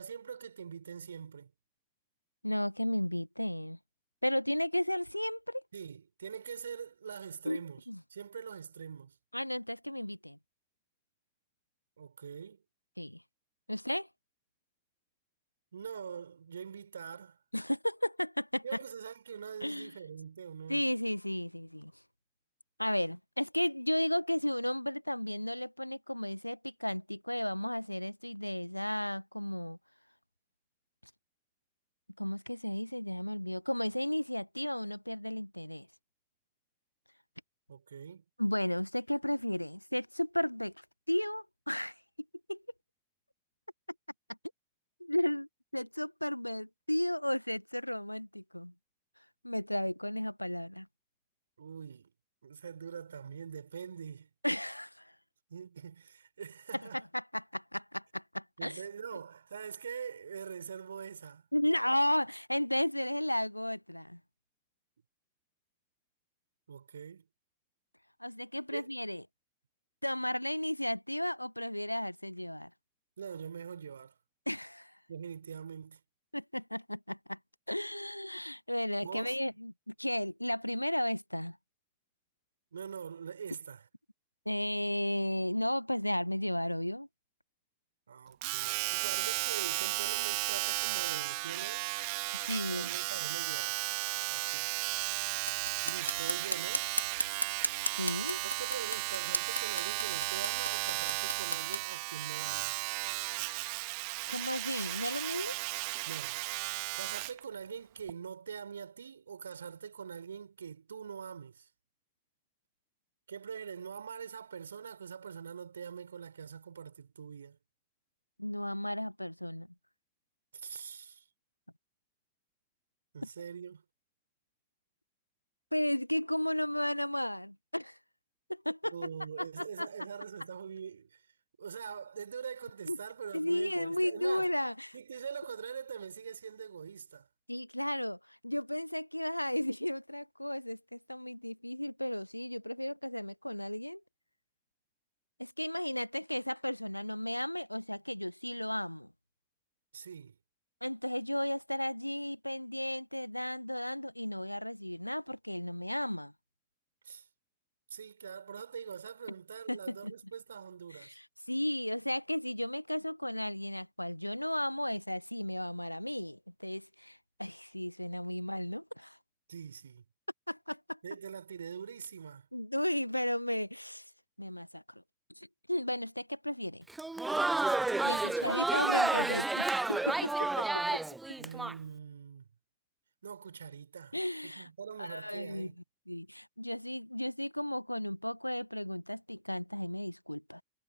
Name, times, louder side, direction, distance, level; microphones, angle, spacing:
voice 1, 0.0-1.5 5.7-7.8 8.1-9.2 12.0-12.6 15.7-17.4 18.6-20.9 37.7-38.2 51.6-52.1 52.4-54.3 55.5-57.0 58.6-61.5 66.7-67.3 68.7-68.9 73.2-74.2 75.1-76.0 79.0-79.4 82.7-83.9 88.1-91.9 92.7-93.8 94.3-94.7 95.5-96.9 98.4-102.8 106.1-106.4 106.9-111.7 113.3-117.6 120.5-121.2 123.1-123.8 128.9-131.3 131.6-134.5 134.9-137.3 149.9-150.4 157.0-157.3 157.9-161.2 169.5-170.0 171.0-172.5 181.4-182.5 183.2-184.2 184.4-185.8, right 7 dB, 70° right, 5.5 m, -44 dB
voice 2, 2.4-3.8 4.2-5.6 7.5-8.0 9.3-10.4 13.0-13.2 13.7-14.1 17.5-18.6 19.6-19.9 20.7-21.9 22.8-29.8 32.2-35.9 38.4-41.9 42.5-42.6 45.0-48.7 49.4-50.9 54.4-55.0 56.9-58.8 61.5-64.2 68.2-69.2 70.0-72.7 74.5-74.9 76.3-77.4 77.7-81.6 84.5-87.1 92.3-92.9 98.0-98.4 104.3-105.5 118.4-119.7 125.7-128.0 128.5-128.9 129.4-129.9 132.9-133.0 133.3-134.9 137.5-144.0 145.4-149.1 150.8-156.3 159.7-160.1 160.9-169.2 170.5-171.0 172.5-174.0 174.4-175.0 175.4-176.9 178.0-180.8 184.1-184.7 185.0-185.7 186.1-190.6, left 1 dB, 90° left, 0.9 m, -34 dB
Domestic sounds home sounds, 88.4-107.4 108.1-108.2, right 36 dB, 45° right, 1.9 m, -35 dB
sound 1, 95.4-101.8, equal, 90° right, 4.3 m, -37 dB
Crowd, 176.9-181.7, right 2 dB, 10° right, 0.3 m, -30 dB
figure-of-eight pair, 90°, 0 cm